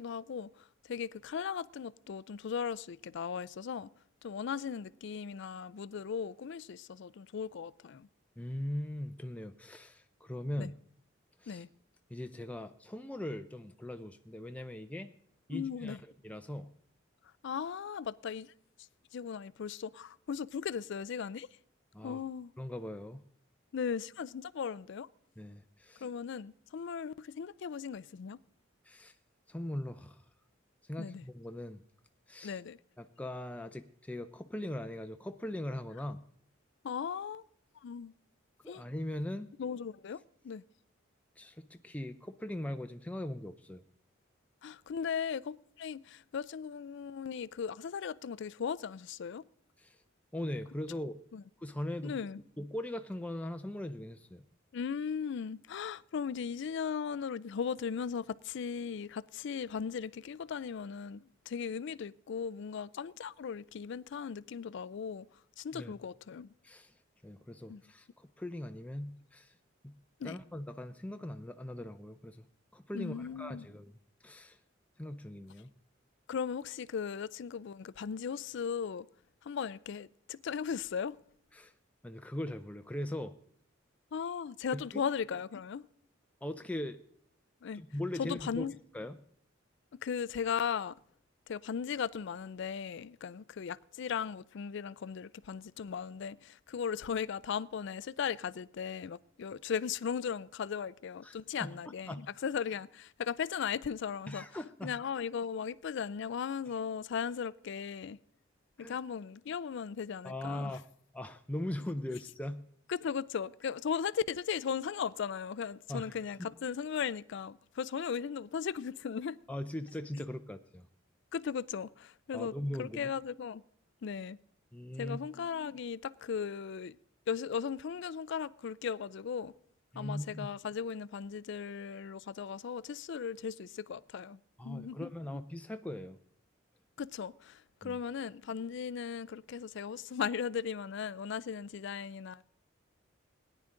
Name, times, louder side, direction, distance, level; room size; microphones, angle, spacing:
voice 1, 0.0-3.9 4.2-8.1 10.6-10.7 11.5-11.7 15.5-16.0 17.4-18.5 19.1-21.5 22.0-22.5 23.7-25.1 26.0-28.4 31.0-31.2 32.4-32.8 36.8-37.4 37.8-38.1 38.7-38.8 39.6-40.6 44.6-49.4 51.3-51.4 52.0-52.4 54.7-65.3 65.6-66.5 67.7-67.8 70.2-70.4 72.9-73.7 76.3-79.1 79.4-81.2 84.1-85.9 87.6-87.8 88.2-88.7 90.0-91.0 91.5-104.4 104.8-108.2 108.8-110.8 112.9-119.4 121.3-123.6 124.0-124.4 125.0-127.0 127.3-129.5 129.9-134.4 134.6-135.1 137.0-142.4, left 7 dB, 65° left, 0.4 m, -37 dB
voice 2, 8.4-10.8 11.4-11.6 12.1-15.1 15.5-16.0 16.2-16.7 21.9-22.2 22.6-23.2 25.4-26.0 28.8-29.1 29.5-30.2 30.9-31.8 32.3-32.6 33.0-36.2 38.6-39.5 41.4-43.8 49.8-50.0 50.3-51.2 51.6-52.2 52.6-54.4 65.7-65.9 66.6-66.9 67.2-69.5 69.8-70.0 70.2-72.5 72.7-73.9 74.2-74.6 75.0-75.7 81.5-81.7 82.0-83.4 84.7-85.0 86.4-87.0 87.7-88.7 88.9-89.2 101.2-101.8 102.1-102.3 104.3-104.9 108.8-109.0 110.2-110.8 111.1-112.6 115.9-116.5 119.5-120.9 122.3-123.0 124.7-125.2 129.9-130.5 134.6-136.2 137.8-138.0, left 1 dB, 5° left, 0.5 m, -40 dB
17.5 x 10.0 x 3.8 m
head